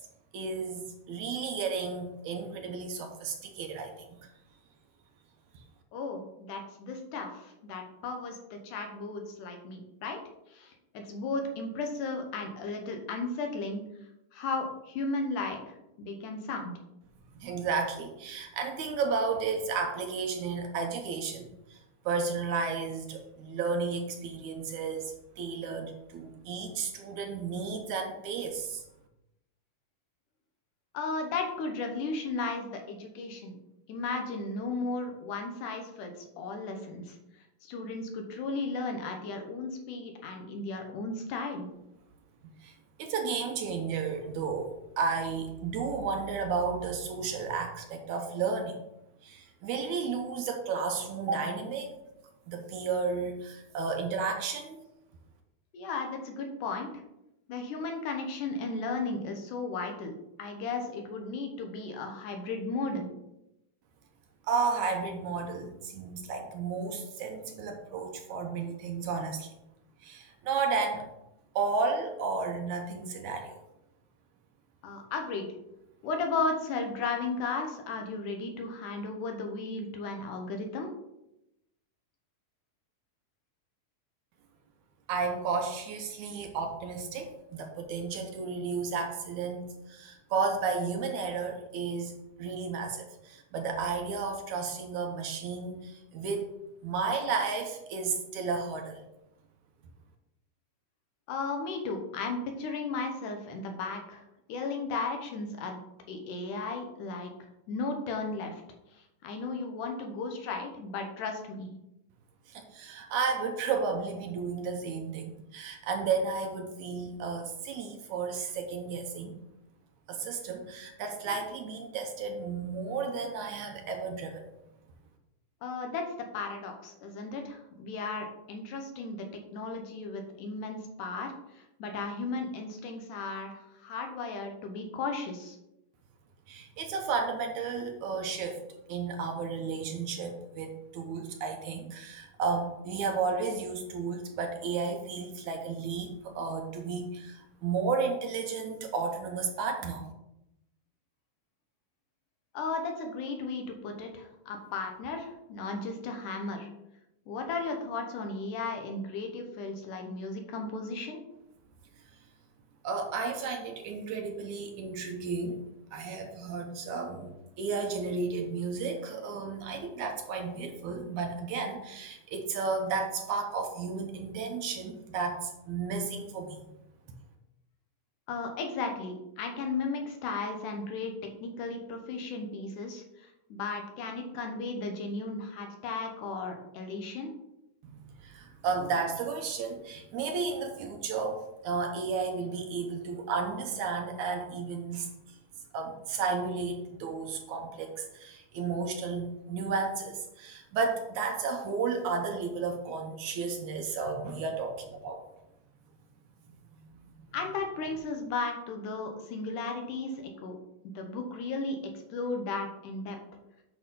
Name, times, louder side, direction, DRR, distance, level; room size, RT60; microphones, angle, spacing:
voice 1, 0.3-4.2 17.4-21.8 22.1-28.8 42.6-48.8 49.2-52.0 52.5-54.8 64.5-69.5 70.0-71.1 71.6-73.6 85.1-96.5 96.8-99.0 112.5-119.3 120.1-124.4 136.5-138.6 138.9-150.0 162.8-165.7 165.9-176.7 187.8-195.4 195.7-205.2 206.9-207.2, right 5 dB, 75° right, 4 dB, 2.1 m, -33 dB
voice 2, 5.9-10.2 10.5-13.8 14.3-16.7 30.9-33.6 33.9-37.2 37.6-41.7 55.7-56.9 57.5-60.1 60.4-63.1 74.8-75.5 76.0-80.9 101.3-104.2 104.5-105.8 106.1-107.3 107.7-108.5 108.9-111.7 125.6-126.1 126.3-135.6 152.5-156.7 157.3-161.2 178.3-181.1 181.4-187.3 207.3-213.2, left 3 dB, 75° left, 4 dB, 2.4 m, -35 dB
8.5 x 6.0 x 3.8 m, 0.88 s
omnidirectional pair, 3.8 m